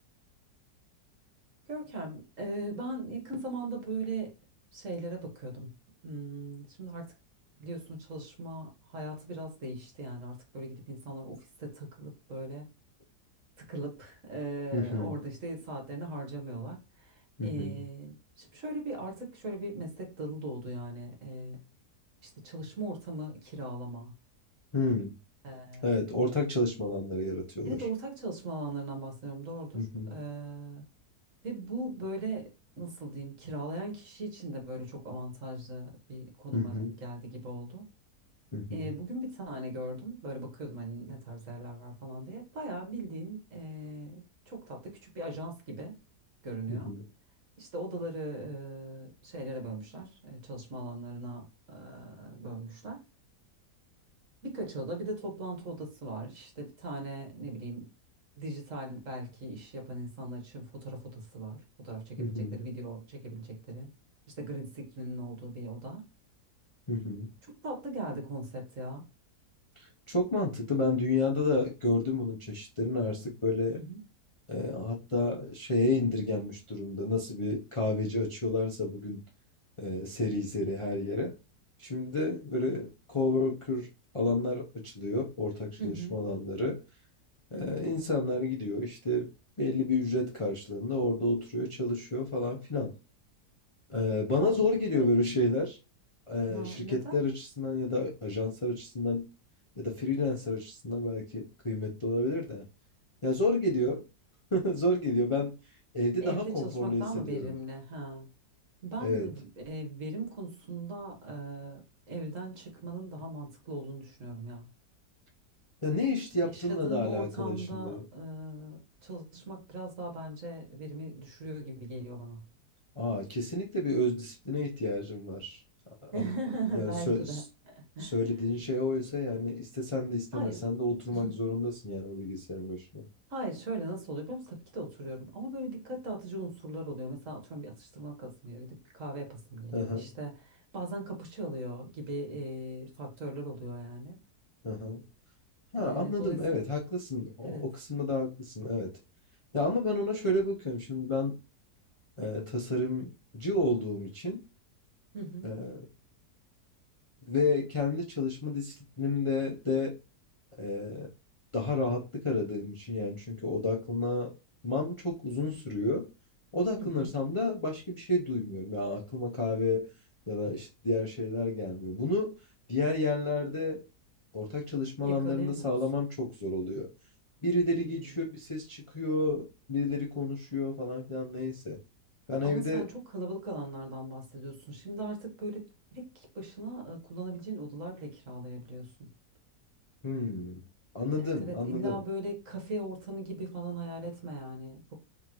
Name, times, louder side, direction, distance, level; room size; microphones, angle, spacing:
voice 1, 1.7-4.4 4.7-5.7 6.0-7.1 7.6-12.6 13.6-21.6 22.2-24.1 25.4-26.0 27.6-30.8 31.4-32.5 32.8-37.9 38.7-46.0 46.4-47.0 47.6-53.0 54.4-57.9 58.4-63.9 64.4-66.1 67.4-69.1 73.7-74.0 85.8-86.2 87.5-87.8 94.3-94.6 94.9-95.1 96.5-97.2 106.2-108.3 108.8-111.8 112.1-114.7 116.5-122.4 126.1-128.1 130.3-130.7 131.1-131.3 133.3-144.2 145.7-146.6 147.4-147.6 155.1-155.6 166.8-167.1 175.0-175.8 177.7-178.1 182.4-185.6 185.9-189.1 191.2-195.0, right 2 dB, 50° right, 1.6 m, -39 dB
voice 2, 14.7-15.2 17.4-17.8 24.7-25.1 25.8-27.8 29.7-30.2 36.5-37.0 38.5-38.9 46.7-47.0 62.2-62.6 66.9-67.3 69.8-73.8 74.5-79.2 79.8-81.4 81.8-83.9 84.1-86.8 87.5-89.3 89.6-92.9 93.9-95.8 96.3-99.3 99.8-102.7 103.2-104.0 104.5-105.6 105.9-107.5 109.0-109.3 115.8-118.0 123.0-125.6 126.0-126.3 126.7-127.4 128.0-133.1 139.7-140.1 144.6-145.0 145.7-148.9 149.5-151.4 152.2-154.4 155.4-155.8 157.2-160.0 160.6-161.1 161.5-164.3 164.6-166.1 166.5-169.9 170.3-172.4 172.7-173.8 174.3-176.9 177.4-181.8 182.3-182.9 190.0-190.6 190.9-192.0, left 2 dB, 35° left, 0.5 m, -31 dB
3.8 x 3.5 x 3.0 m
omnidirectional pair, 1.8 m